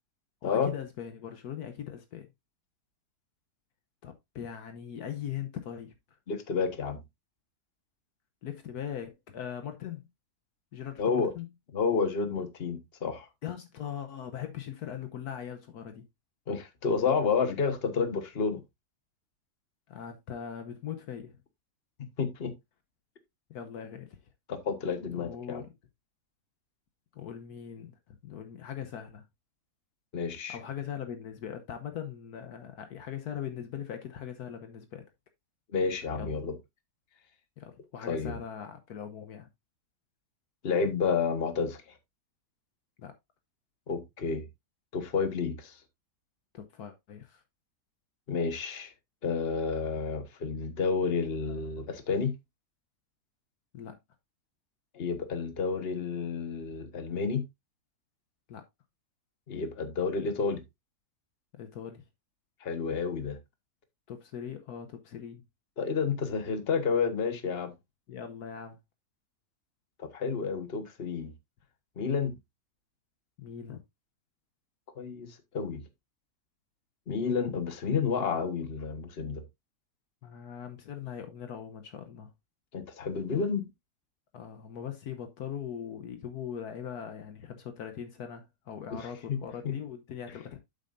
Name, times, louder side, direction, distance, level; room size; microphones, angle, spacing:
voice 1, 0.4-2.3 4.0-5.9 8.4-10.1 10.7-11.5 13.4-16.1 19.9-21.4 23.5-24.2 25.1-25.7 27.1-29.2 30.5-35.0 36.1-36.3 37.6-39.5 43.0-43.1 46.5-47.4 53.7-54.0 58.5-58.6 61.5-62.0 64.1-65.4 68.1-68.8 73.4-73.8 80.2-82.3 84.3-90.6, left 8 dB, 70° left, 1.3 m, -40 dB
voice 2, 6.3-7.0 11.0-11.3 11.7-13.3 16.5-18.6 22.2-22.5 24.5-25.6 30.1-30.6 35.7-36.5 38.1-38.4 40.6-41.8 43.9-44.4 44.9-45.7 48.3-48.9 49.2-52.3 54.9-57.4 59.5-60.6 62.6-63.4 65.8-67.7 70.1-71.3 72.0-72.4 75.0-75.3 75.5-75.8 77.1-79.4 82.7-83.7 88.9-89.0 89.3-89.4 89.6-89.7, left 5 dB, 40° left, 1.4 m, -30 dB
9.0 x 7.7 x 2.5 m
omnidirectional pair, 1.8 m